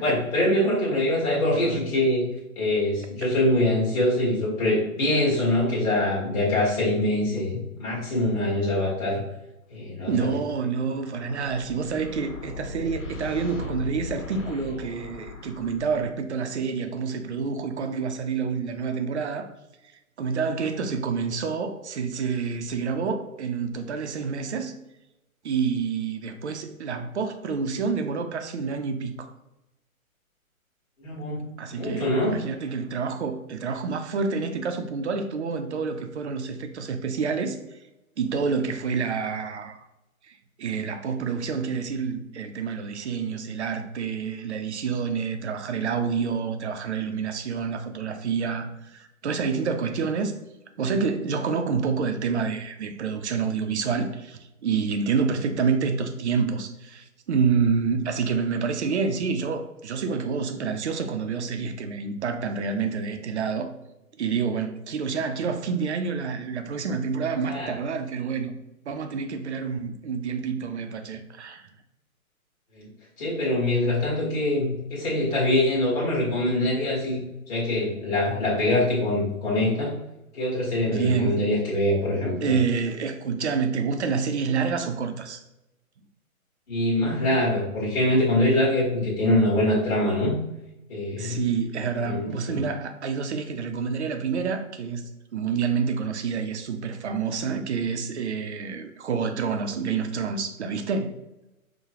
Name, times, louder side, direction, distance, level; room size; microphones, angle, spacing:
voice 1, 0.0-2.3 2.5-9.2 9.7-10.4 31.0-32.4 67.5-67.8 72.7-72.9 73.2-80.0 80.3-82.5 86.7-90.4 90.9-91.4 92.0-92.6, left 1 dB, 25° left, 1.4 m, -24 dB
voice 2, 10.1-19.5 20.2-24.7 25.4-29.3 31.6-37.6 38.2-39.8 40.3-50.4 50.8-63.8 64.2-68.6 68.9-71.7 80.9-81.5 82.4-85.4 91.2-95.0 95.3-101.2, right 5 dB, 55° right, 0.5 m, -28 dB
sound 1, 10.8-16.2, left 3 dB, 60° left, 1.4 m, -38 dB
4.9 x 2.2 x 2.8 m
hypercardioid pair, 150°, 42 cm